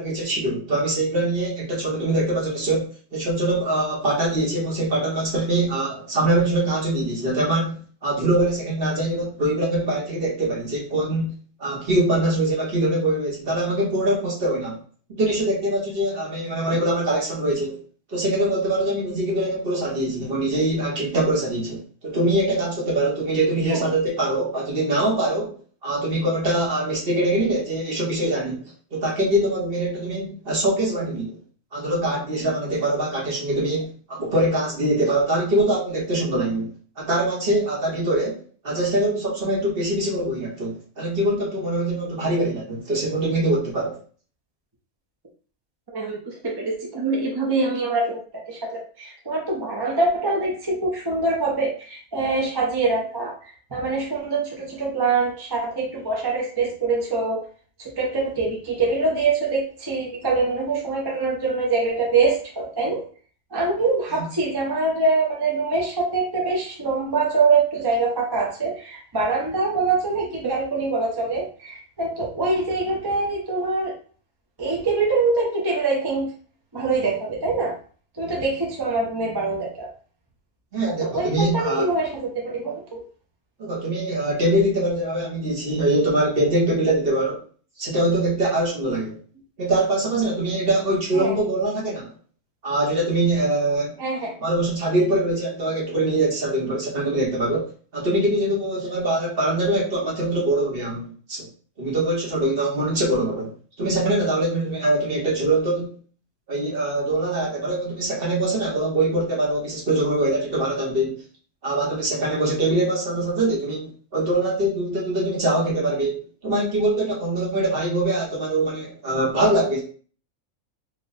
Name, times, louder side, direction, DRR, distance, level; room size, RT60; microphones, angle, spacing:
voice 1, 0.0-11.3 11.6-14.8 15.1-17.8 18.1-25.5 25.8-28.6 28.9-31.4 31.7-36.7 37.0-38.4 38.6-44.0 80.7-81.9 83.6-87.4 87.8-89.2 89.6-92.1 92.6-94.0 94.4-97.7 97.9-101.5 101.8-103.5 103.8-105.9 106.5-111.2 111.6-119.8, right 1 dB, 50° right, -3 dB, 1.1 m, -23 dB
voice 2, 45.9-57.4 57.8-63.0 63.5-73.9 74.6-76.3 76.7-77.8 78.2-79.9 80.9-83.0 91.1-91.4 94.0-94.5, right 3 dB, 25° right, -2 dB, 0.6 m, -24 dB
3.2 x 2.2 x 3.9 m, 0.41 s
omnidirectional pair, 1.4 m